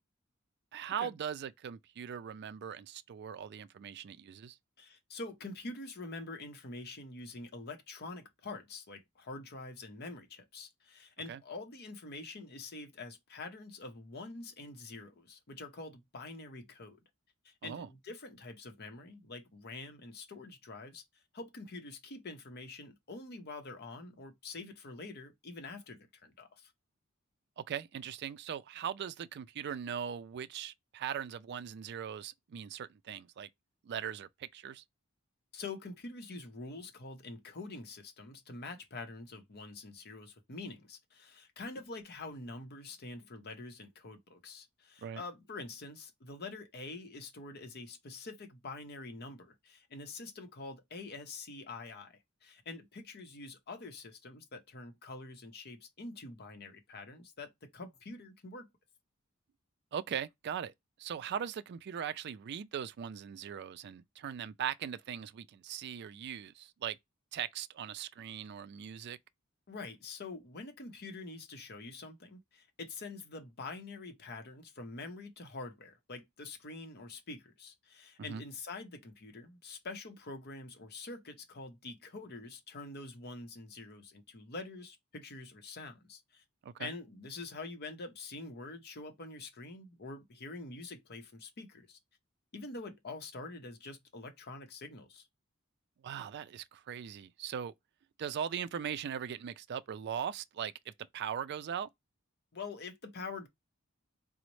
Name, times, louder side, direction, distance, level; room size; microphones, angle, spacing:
voice 1, 0.7-4.6 11.3-11.4 17.6-17.9 27.6-33.5 33.8-34.8 45.0-45.2 59.9-60.7 61.0-67.0 67.3-69.2 78.3-78.4 86.6-86.9 96.0-97.7 98.2-101.9, right 8 dB, 50° right, 0.3 m, -40 dB
voice 2, 4.8-17.0 17.4-21.0 21.3-26.7 35.5-58.7 69.7-86.4 86.8-92.0 92.5-95.3 102.5-103.5, left 3 dB, 50° left, 0.7 m, -46 dB
3.9 x 2.0 x 3.0 m
head